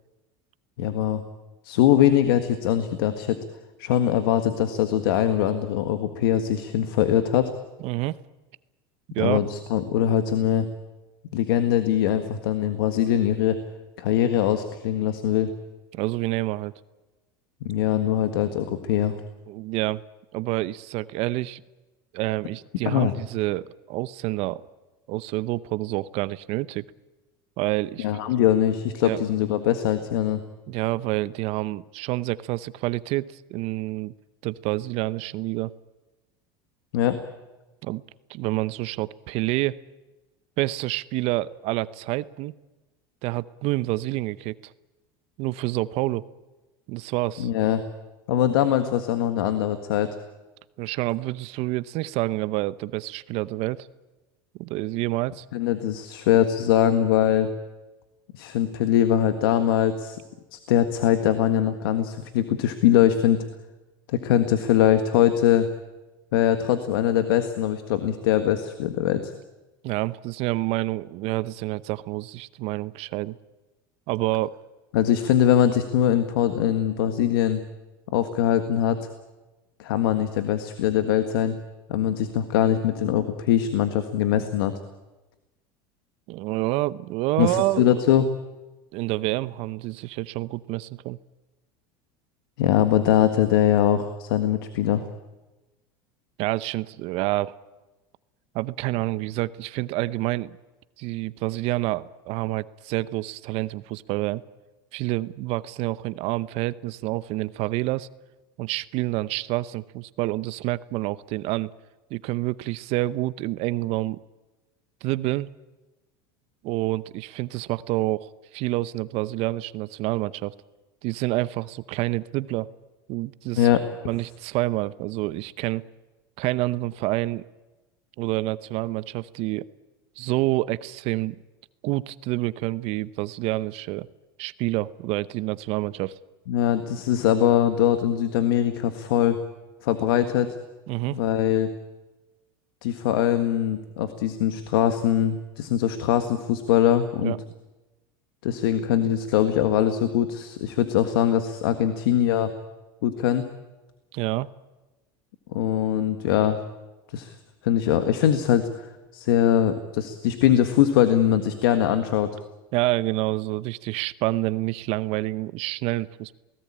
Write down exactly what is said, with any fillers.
Ja, aber so weniger hätte ich jetzt auch nicht gedacht. Ich hätte schon erwartet, dass da so der ein oder andere Europäer sich hin verirrt hat. Mhm. Aber Ja, das kann, oder halt so eine Legende, die einfach dann in Brasilien ihre Karriere ausklingen lassen will. also wie Neymar halt. Ja, nur halt als Europäer. Ja, aber ich sag ehrlich, ähm, ich, die haben diese Ausländer aus Europa oder so auch gar nicht nötig. Weil ich, Ja, haben die auch nicht. Ich glaube, ja, die sind sogar besser als die anderen. ja, weil die haben schon sehr krasse Qualität in der brasilianischen Liga. Ja, Und wenn man so schaut, Pelé, bester Spieler aller Zeiten, der hat nur in Brasilien gekickt. Nur für Sao Paulo. Und das war's. ja. Aber damals war es auch noch eine andere Zeit. Ja, schon, aber würdest du jetzt nicht sagen, er war der beste Spieler der Welt? Oder jemals? Ich finde, das ist schwer zu sagen, weil ich finde, Pelé war halt damals, zu der Zeit, da waren ja noch gar nicht so viele gute Spieler. Ich finde, der könnte vielleicht heute, wäre er trotzdem einer der Besten, aber ich glaube nicht der beste Spieler der Welt. Ja, das sind ja Meinung, ja, das sind halt Sachen, wo sich die Meinung scheiden. Aber Also ich finde, wenn man sich nur in, Port in Brasilien aufgehalten hat, kann man nicht der beste Spieler der Welt sein, weil man sich noch gar nicht mit den europäischen Mannschaften gemessen hat. ja, Was sagst du ja, dazu? in der W M haben die sich halt schon gut messen können. Ja, aber da hatte der ja auch seine Mitspieler. Ja, das stimmt, ja, aber keine Ahnung, wie gesagt, ich finde allgemein, die Brasilianer haben halt sehr großes Talent im Fußball. Weil viele wachsen ja auch in armen Verhältnissen auf, in den Favelas und spielen dann Straßenfußball und das merkt man auch denen an. Die können wirklich sehr gut im engen Raum dribbeln und ich finde, das macht auch viel aus in der brasilianischen Nationalmannschaft. Die sind einfach so kleine Dribbler. Und das macht man Ja, nicht zweimal. Also ich kenne keinen anderen Verein oder Nationalmannschaft, die so extrem gut dribbeln können wie brasilianische Spieler oder halt die Nationalmannschaft. ja, das ist aber dort in Südamerika voll verbreitet, Mhm. weil die vor allem auf diesen Straßen, das sind so Straßenfußballer Ja. und deswegen können die das, glaube ich, auch alles so gut. Ich würde auch sagen, dass es Argentinier gut können. Ja. Und ja, das finde ich auch. Ich finde es halt sehr, dass die spielen so Fußball, den man sich gerne anschaut. Ja, genau, so richtig spannenden, nicht langweiligen, schnellen Fußball.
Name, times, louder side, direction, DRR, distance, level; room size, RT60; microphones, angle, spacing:
voice 1, 0.8-1.2 1.6-3.4 3.8-7.5 9.2-10.7 11.3-13.6 14.0-15.5 17.6-19.1 22.8-23.1 28.0-30.4 36.9-37.2 47.4-47.8 48.3-50.1 55.5-57.5 58.3-60.2 60.5-63.4 64.1-65.7 66.3-69.3 74.9-77.6 78.1-79.0 79.8-81.6 81.9-84.7 87.4-88.2 92.6-95.0 123.5-123.8 136.5-139.4 139.8-140.5 141.1-141.7 142.8-147.3 148.4-152.5 153.0-153.5 155.5-156.6 157.1-157.3 157.6-162.3, left 10 dB, 80° left, 9 dB, 1.6 m, -22 dB
voice 2, 7.8-8.2 9.1-9.4 15.9-16.7 19.5-20.0 20.3-21.6 22.1-24.6 25.1-26.9 27.6-28.1 29.0-29.2 30.7-34.1 34.4-35.7 37.8-38.0 38.3-39.8 40.6-42.5 43.2-44.6 45.4-46.2 46.9-47.5 50.8-53.9 54.6-55.4 69.8-73.4 74.1-74.5 86.3-88.0 88.9-91.2 96.4-97.6 98.5-100.6 101.0-104.4 104.9-108.1 108.6-111.7 112.1-114.2 115.0-115.5 116.6-120.5 121.0-122.7 123.1-123.7 124.1-125.8 126.4-127.4 128.2-129.7 130.2-131.4 131.8-134.1 134.4-136.1 140.9-141.2 147.2-147.4 154.1-154.5 162.7-166.3, right 18 dB, 60° right, 17 dB, 0.8 m, -28 dB
28.0 x 18.5 x 8.7 m, 1.1 s
supercardioid pair, 100°, 12 cm